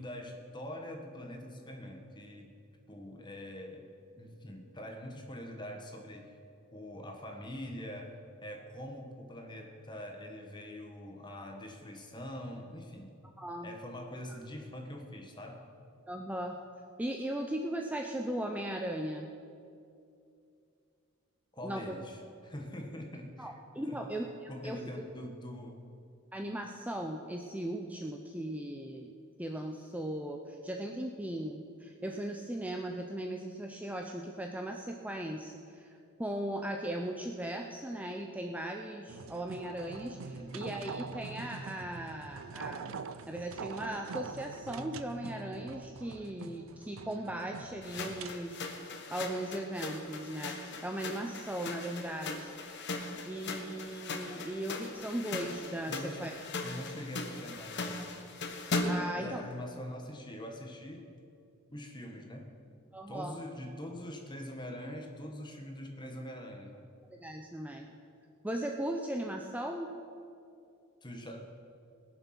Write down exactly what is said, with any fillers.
da história do planeta do Superman, que, tipo, é, enfim, traz muitas curiosidades sobre o, a família, é, como o planeta ele veio à destruição, enfim. É, Aham. foi uma coisa assim, de fã que eu fiz, sabe? Aham. E, e o que que você acha do Homem-Aranha? Qual Não, tô- deles? então, eu, eu, Comigo eu dentro do, do- a animação, esse último que, que lançou, já tem um tempinho. Eu fui no cinema ver também, mas isso eu achei ótimo, que foi até uma sequência com aqui é o multiverso, né? E tem vários Homem-Aranhas, e aí tem a, a, a- na verdade, tem uma associação de Homem-Aranhas que, que combate ali alguns eventos, né? É uma animação, na verdade. E, e eu vi que são dois da eu não, che- sequência. eu não cheguei no cinema essa, Ah, essa então. animação, eu não assisti. Eu assisti os filmes, né? Todos, Aham. os- de todos os três Homem-Aranhas, todos os filmes dos três Homem-Aranhas, né? Legais também. Você curte animação? Tu já,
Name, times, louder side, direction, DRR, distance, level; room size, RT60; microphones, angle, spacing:
voice 1, 0.0-2.5 2.9-3.9 4.2-6.4 6.7-13.1 13.6-15.7 21.5-24.1 24.5-25.8 40.3-40.7 55.9-58.0 59.2-61.1 61.7-62.6 63.1-66.9 71.0-71.5, left 1 dB, 20° left, 2 dB, 1.5 m, -44 dB
voice 2, 13.4-13.7 14.3-14.4 16.1-16.6 17.0-19.3 21.6-21.9 23.4-25.1 26.3-29.1 29.4-43.0 43.3-52.5 53.2-56.3 58.8-59.4 62.9-63.3 67.2-67.9 68.4-69.9, right 1 dB, 5° right, 3 dB, 0.5 m, -38 dB
sound 1, 39.1-48.4, right 5 dB, 70° right, 0.5 m, -44 dB
sound 2, 47.8-59.2, left 2 dB, 55° left, 1.3 m, -39 dB
20.5 x 7.0 x 5.9 m, 2.6 s
head